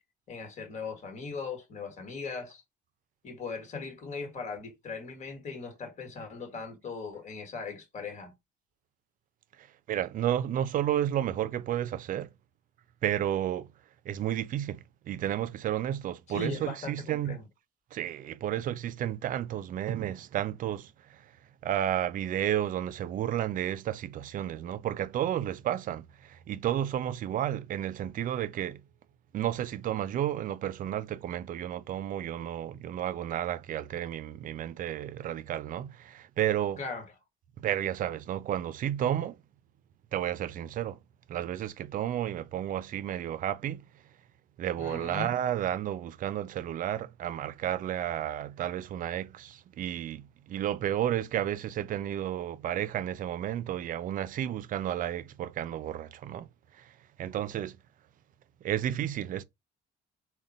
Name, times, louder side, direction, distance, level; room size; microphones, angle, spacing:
voice 1, 0.3-2.6 3.2-8.3 16.3-17.4 36.8-37.1 44.8-45.3, left 4 dB, 45° left, 1.5 m, -39 dB
voice 2, 9.6-12.3 13.0-13.7 14.0-17.4 17.9-21.3 21.6-28.8 29.3-36.8 37.6-39.4 40.1-41.0 41.3-43.8 44.6-56.5 56.7-57.8 58.6-59.4, right 11 dB, 55° right, 0.5 m, -32 dB
3.8 x 2.3 x 4.1 m
cardioid pair, 110°, 17 cm